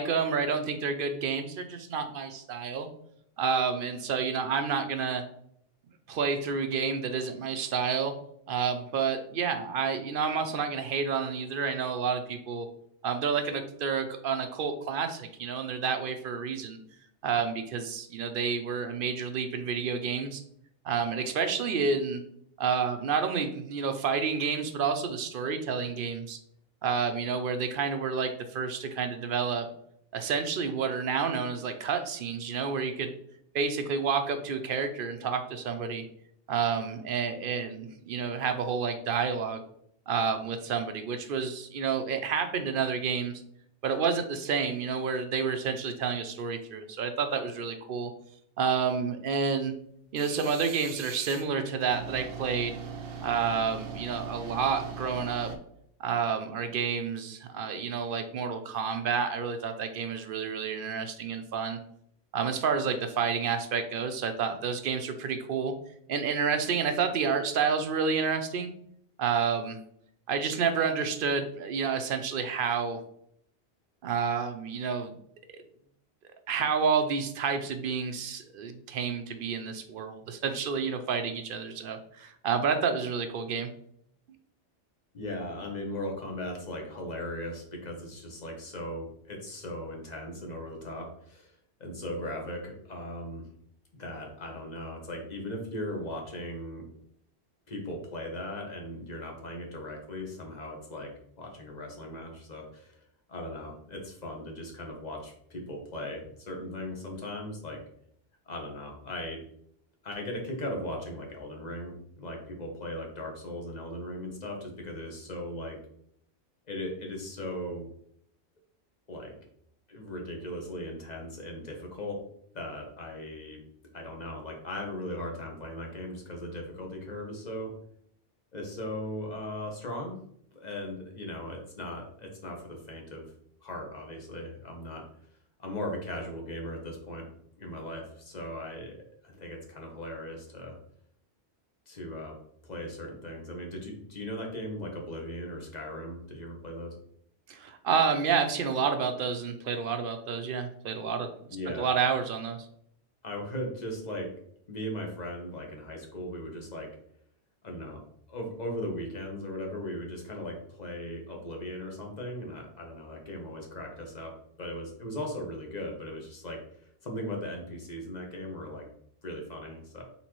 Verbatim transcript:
them or I don't think they're good games. They're just not my style. Um, and so, you know, I'm not gonna play through a game that isn't my style. Uh, but yeah, I you know I'm also not gonna hate on it either. I know a lot of people um, they're like an, they're an occult classic, you know, and they're that way for a reason um, because you know they were a major leap in video games um, and especially in uh, not only you know fighting games but also the storytelling games. Um, you know where they kind of were like the first to kind of develop essentially what are now known as like cutscenes. You know where you could basically walk up to a character and talk to somebody um, and, and you know have a whole like dialogue um, with somebody, which was you know it happened in other games, but it wasn't the same. You know where they were essentially telling a story through. So I thought that was really cool. Um, and you know some other games that are similar to that that I played um, you know a lot growing up um, are games uh, you know like Mortal Kombat. I really thought that game was really really interesting and fun. Um, as far as like the fighting aspect goes, so I thought those games were pretty cool and interesting, and I thought the art styles were really interesting. Um, I just never understood, you know, essentially how, um, you know, how all these types of beings came to be in this world, essentially, you know, fighting each other. So, uh, but I thought it was a really cool game. Yeah, I mean, Mortal Kombat's like hilarious because it's just like so it's so intense and over the top and so graphic um that I don't know. It's like even if you're watching people play that and you're not playing it directly, somehow it's like watching a wrestling match. So I don't know. It's fun to just kind of watch people play certain things sometimes. Like I don't know. I I get a kick out of watching like Elden Ring, like people play like Dark Souls and Elden Ring and stuff, just because it is so like it it is so like ridiculously intense and difficult that I I don't know. Like I have a really hard time playing that game just because the difficulty curve is so is so uh strong. And you know, it's not it's not for the faint of heart, obviously. I'm not I'm more of a casual gamer at this point in my life. So I I think it's kind of hilarious to to uh play certain things. I mean, did you do you know that game like Oblivion or Skyrim? Did you ever play those? Um, yeah, I've seen a lot about those and played a lot about those. Yeah, played a lot of, spent a Yeah. lot of hours on those. I would just like me and my friend like in high school, we would just like I don't know over, over the weekends or whatever, we would just kind of like play Oblivion or something, and I, I don't know that game always cracked us up, but it was it was also really good, but it was just like something about the N P Cs in that game were like really funny. So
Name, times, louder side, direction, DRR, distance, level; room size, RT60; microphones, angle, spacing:
voice 1, 0.0-2.9 3.4-5.2 6.1-8.1 8.5-12.7 13.0-16.8 17.2-20.4 20.8-22.2 22.6-26.4 26.8-29.7 30.1-33.1 33.5-36.0 36.5-39.6 40.1-43.3 43.8-48.1 48.6-49.7 50.1-52.7 53.2-55.5 56.0-61.8 62.3-65.7 66.1-68.7 69.2-69.8 70.3-73.0 74.0-75.1 75.5-75.6 76.5-83.7 147.5-151.3 151.8-152.6, right 6 dB, 60° right, 7 dB, 0.6 m, -29 dB
sound 1, 50.2-51.4 51.8-55.6, right 6 dB, 90° right, 0.9 m, -40 dB
voice 2, 85.1-93.5 94.0-96.8 97.7-101.1 101.4-103.0 103.3-107.8 108.5-109.4 110.0-115.8 116.7-117.9 119.1-119.3 119.9-122.2 122.5-123.6 123.9-127.7 128.5-130.2 130.5-133.3 133.6-135.0 135.6-137.3 137.6-139.0 139.2-140.7 141.9-142.3 142.6-146.9 151.5-151.9 153.2-154.3 154.7-156.9 157.6-158.0 158.3-164.3 164.6-166.6 167.0-168.9 169.2-170.0, left 1 dB, 40° left, 1 dB, 1.0 m, -38 dB
4.2 x 3.6 x 3.0 m, 0.69 s
omnidirectional pair, 1.2 m